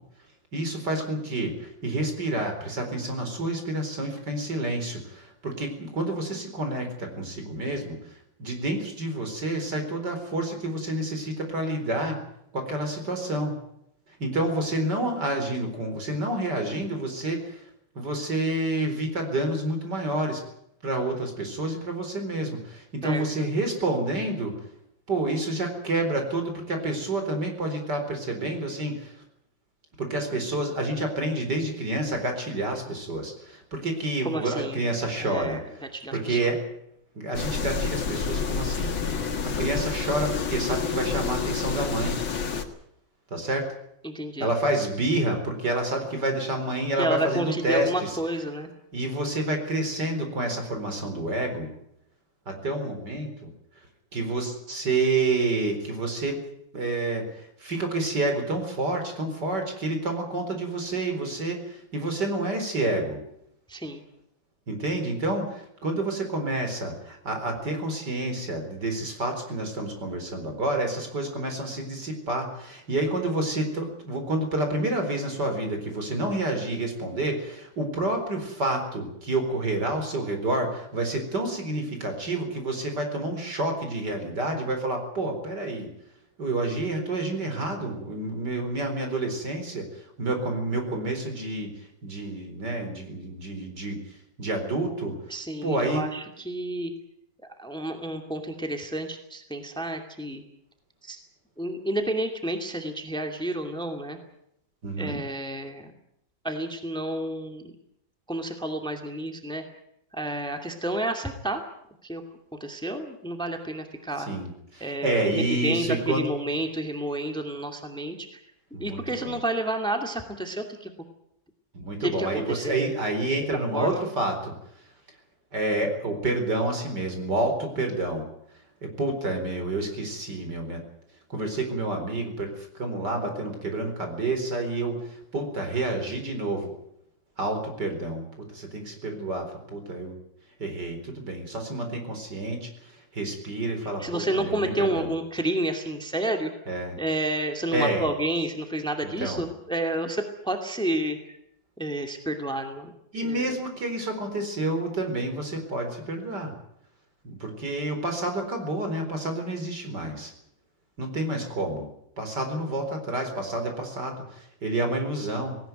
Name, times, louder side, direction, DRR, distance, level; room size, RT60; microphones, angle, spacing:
voice 1, 0.5-12.2 12.5-13.6 14.1-17.7 17.9-20.4 20.8-24.5 25.1-29.2 30.0-35.6 36.1-36.6 37.1-42.2 43.3-43.7 44.4-48.2 48.9-51.7 52.5-53.5 54.1-56.4 56.7-63.2 64.7-85.9 86.4-95.2 95.6-96.0 104.8-105.2 114.3-116.3 118.7-119.4 121.7-124.5 125.5-128.2 128.8-130.8 131.3-136.7 137.4-140.1 140.6-145.1 146.7-147.0 147.7-148.1 149.2-149.4 153.1-156.5 157.2-160.3 161.0-161.9 162.2-165.6, right 2 dB, 60° right, 5 dB, 4.9 m, -29 dB
voice 2, 23.0-23.5 34.2-34.8 35.2-35.6 35.9-36.5 44.0-44.5 46.9-48.7 63.7-64.0 95.3-96.9 97.6-100.4 101.0-101.2 101.6-104.2 105.0-106.0 106.4-107.8 108.3-109.8 110.1-111.6 112.0-112.2 112.6-114.3 114.8-118.4 118.8-120.9 122.0-122.7 123.7-124.0 144.0-146.5 147.0-151.4 151.8-153.6, right 1 dB, ahead, 5 dB, 2.4 m, -30 dB
sound 1, 37.3-42.6, left 6 dB, 80° left, 2.7 m, -29 dB
18.5 x 18.0 x 9.3 m, 0.74 s
omnidirectional pair, 2.1 m